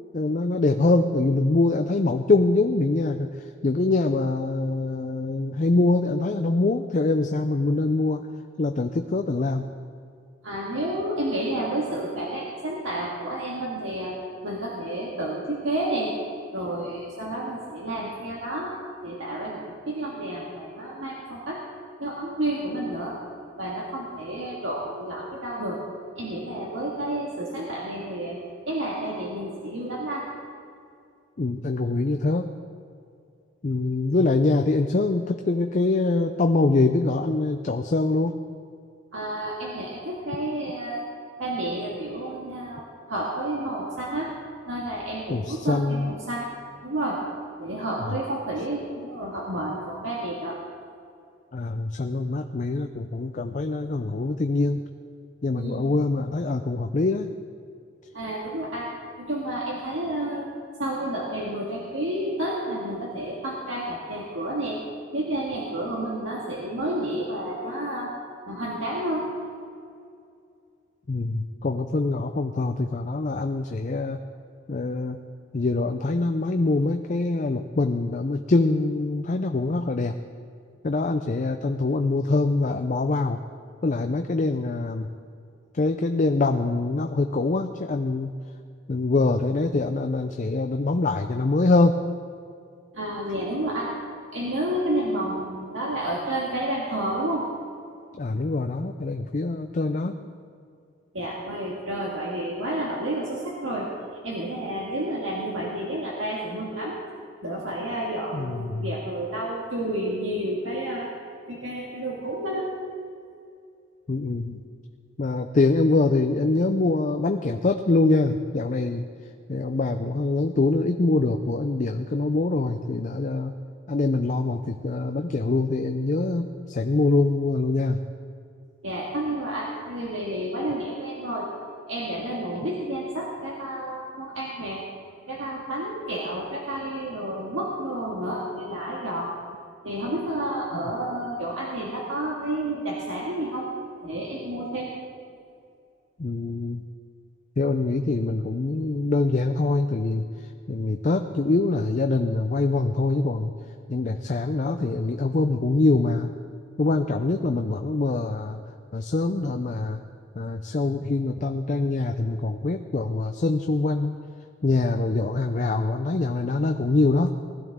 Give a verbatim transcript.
ờ, nó nó đẹp hơn. Tại vì mình mua thì anh thấy mẫu chung giống những nhà, những cái nhà mà hay mua thì anh thấy là nó muốn. Theo em là sao, mình mình nên mua là tự thiết kế tự làm? À, nếu em nghĩ là với sự khả năng sáng tạo của anh em mình thì à, mình có thể tự thiết kế nè, rồi sau đó mình sẽ làm theo đó để tạo ra được một chiếc lông đèn mà nó mang phong cách cái phong cách riêng của mình nữa, và nó không thể trộn lẫn với nhau được. Em nghĩ là với cái sự sáng tạo này thì cái làm ra thì mình sẽ yêu lắm anh. Ừ, anh cũng nghĩ như thế. Ừ, với lại nhà thì em sẽ thích cái, cái, cái ờ, tông màu gì, cái gõ anh ờ, chọn sơn luôn. À, em thì em thích cái ờ, ba mẹ là kiểu ờ, hợp với màu xanh á, nên là em Màu cũng sơn theo xanh. màu xanh. Đúng rồi, để hợp với À, phong thủy cũng rồi hợp mệnh của ba mẹ đó. à, màu xanh nó mát mẻ, nó cũng, cũng cảm thấy nó gần gũi với thiên nhiên. Nhà mình ở quê mà thấy ờ cũng hợp lý đấy. À đúng rồi anh, nói chung là em thấy ờ, sau cái đợt này mùa trang trí Tết là mình có thể tăng ca cả nhà cửa nè, giúp cho nhà cửa của mình nó sẽ mới mẻ và nó nó hoành tráng hơn. Ừ. Còn cái phần ngõ phòng thờ thì phải nói là anh sẽ ờ, vừa rồi anh thấy nó máy mua mấy cái lục bình để mà trưng, thấy nó cũng rất là đẹp. Cái đó anh sẽ tranh thủ anh mua thơm và anh bỏ vào. Với lại mấy cái đèn à, cái cái đèn đồng nó hơi cũ á, chứ anh, anh vừa thấy đấy thì anh, anh anh sẽ đánh bóng lại cho nó mới hơn. À dạ đúng rồi anh, em nhớ cái đèn màu đó là ở trên cái bàn thờ đúng không? À đúng rồi đó, cái đèn phía trên đó. Dạ rồi, rồi vậy thì quá là hợp lý và xuất sắc rồi. Em nghĩ là nếu mà làm như vậy thì chắc là ra sẽ ngon lắm, đỡ phải à, Ừ. dọn dẹp rồi lau chùi nhiều cái à, cái cái cái đồ cúng đó. Ừ. Ừ. Mà tiền em vừa thì em nhớ mua bánh kẹo Tết luôn nha. Dạo này thì ông bà cũng hơi lớn tuổi nên ít mua được, của anh điện cái nói bố rồi thì đỡ cho anh em mình lo một việc ờ, bánh kẹo luôn, thì em nhớ sẵn mua luôn, mua luôn nha. Dạ tất nhiên rồi anh, như vậy thì quá đơn giản của em rồi. Em đã lên một list danh sách các à, món ăn nè, các à, bánh kẹo, các cây rồi mứt đồ nữa để đã dọn. Thì không biết à, ở chỗ anh thì nó có cái đặc sản gì không để em mua thêm. Ừ. Theo anh nghĩ thì mình cũng đơn giản thôi, tại vì ngày Tết chủ yếu là gia đình là quây quần thôi, chứ còn những đặc sản đó thì anh nghĩ ở Vân cũng nhiều mà. Cái quan trọng nhất là mình vẫn vừa à, sớm để mà à, sau khi mà tân trang nhà thì mình còn quét dọn vệ sinh xung quanh nhà rồi dọn hàng rào, anh thấy dạo này nó nó cũng nhiều đó.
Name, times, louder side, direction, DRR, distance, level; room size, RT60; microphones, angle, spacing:
voice 1, 0.1-3.3 3.6-8.3 8.6-9.7 31.4-32.5 33.6-38.3 45.3-46.2 48.0-48.2 51.5-54.8 55.4-57.3 71.1-74.2 74.7-75.2 75.5-80.1 80.8-83.4 83.8-85.1 85.7-88.3 88.9-92.0 98.2-100.2 108.3-109.0 114.1-114.6 115.2-119.0 119.5-123.5 123.9-128.0 146.2-146.8 147.6-153.5 153.9-156.3 156.8-158.6 158.9-160.0 160.4-164.1 164.6-167.3, left 3 dB, 40° left, 6 dB, 0.5 m, -24 dB
voice 2, 10.4-14.2 14.4-16.1 16.5-18.7 19.0-21.6 22.0-23.2 23.6-25.8 26.2-28.4 28.7-30.3 39.1-41.1 41.4-44.3 44.7-46.5 46.8-47.2 47.6-50.6 55.6-56.0 58.1-58.9 59.2-60.5 60.8-64.8 65.1-68.1 68.5-69.3 92.9-93.9 94.3-97.4 101.1-103.9 104.2-107.0 107.4-111.1 111.5-112.7 128.8-131.5 131.9-134.8 135.3-139.3 139.8-143.7 144.0-144.9, right 1 dB, 80° right, -4 dB, 1.9 m, -30 dB
20.0 x 14.0 x 3.6 m, 2.4 s
head